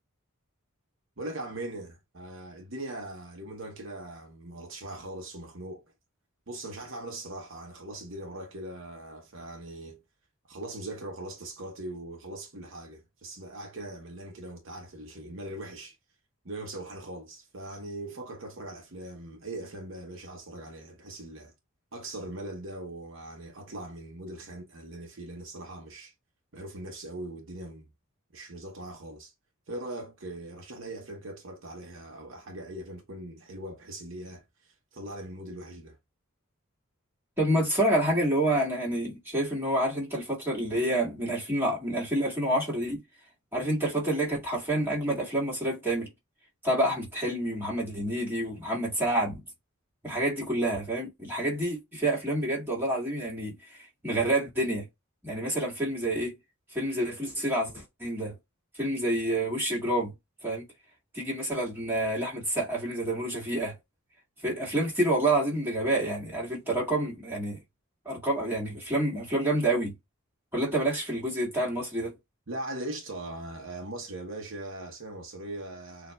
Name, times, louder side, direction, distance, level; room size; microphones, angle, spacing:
voice 1, 1.2-5.8 6.5-10.0 10.5-16.0 16.4-21.5 21.9-26.1 26.5-27.9 28.3-29.3 29.7-36.0 72.5-76.1, right 1 dB, 60° right, 0.9 m, -40 dB
voice 2, 37.4-43.0 43.5-46.1 46.6-49.4 50.0-54.9 55.2-56.4 56.7-58.4 58.7-60.1 60.4-60.6 61.1-63.8 64.4-67.6 68.1-69.9 70.5-72.1, right 1 dB, 10° right, 1.8 m, -28 dB
6.6 x 2.6 x 2.2 m
head